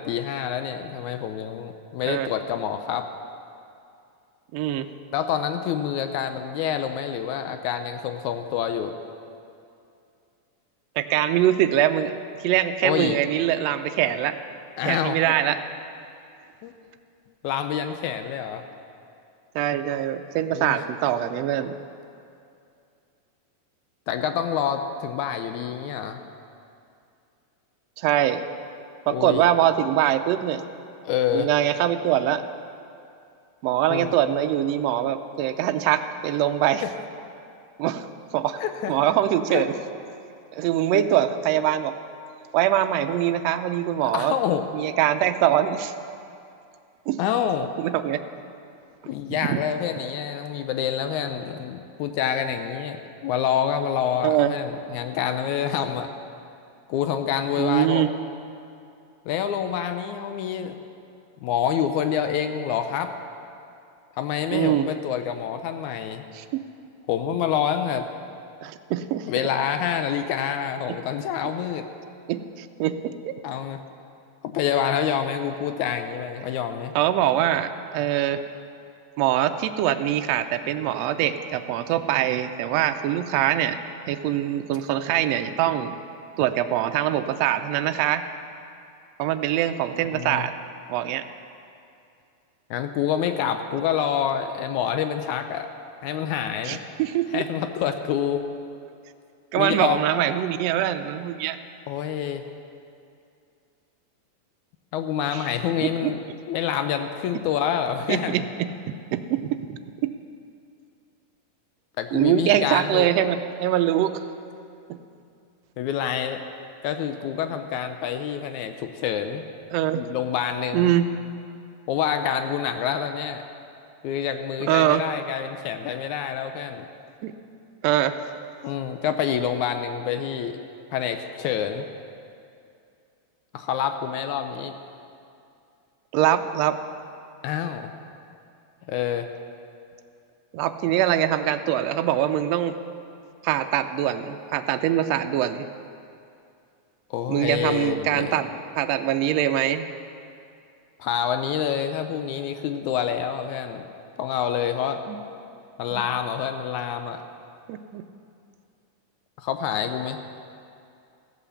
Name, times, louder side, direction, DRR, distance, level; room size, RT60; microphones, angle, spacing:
voice 1, 0.0-3.1 5.1-9.0 12.8-13.2 14.8-15.3 16.6-16.7 17.4-18.6 20.5-20.8 24.1-26.2 29.1-29.5 31.0-31.5 33.9-34.1 36.8-36.9 38.6-39.0 39.5-39.7 40.9-41.0 44.0-44.6 47.2-47.7 49.1-56.1 56.9-58.0 59.3-60.8 61.4-63.1 64.2-66.3 67.1-68.1 69.3-71.9 73.4-73.8 74.5-76.9 90.1-90.5 92.7-95.7 96.0-96.8 97.3-98.5 99.6-100.0 101.9-102.4 104.9-106.2 106.5-108.4 112.0-113.1 115.8-116.4 116.8-119.4 120.0-120.9 121.9-123.4 124.0-126.9 128.6-130.6 130.9-131.9 133.5-134.7 137.4-138.0 138.9-139.3 147.1-148.4 151.0-153.9 154.2-155.0 155.8-157.2 159.4-160.2, left 9 dB, 80° left, 8 dB, 1.9 m, -27 dB
voice 2, 4.5-4.9 11.0-12.1 12.4-14.4 14.9-15.6 19.5-21.8 28.0-28.4 29.1-30.6 31.3-32.4 33.6-36.8 37.8-38.1 38.3-38.6 38.9-39.7 40.5-41.9 42.5-44.3 44.7-45.9 47.1-47.2 47.8-48.2 49.4-49.6 54.2-54.5 57.6-58.1 64.5-64.9 66.3-66.6 68.6-69.3 72.3-73.3 76.9-78.4 79.2-83.8 84.1-85.9 86.4-88.2 89.2-90.5 90.9-91.2 96.6-97.4 99.5-101.6 105.3-105.5 105.8-106.1 108.1-108.4 109.1-110.1 112.1-114.2 114.9-115.0 119.7-120.0 120.7-121.1 124.7-125.0 127.2-127.3 127.8-128.2 136.1-136.8 140.5-142.8 143.4-145.7 147.3-148.5 148.8-149.8 155.1-155.2 155.9-156.0 157.7-158.0, right 12 dB, 85° right, 8 dB, 1.5 m, -23 dB
15.5 x 8.3 x 7.1 m, 2.5 s
omnidirectional pair, 3.6 m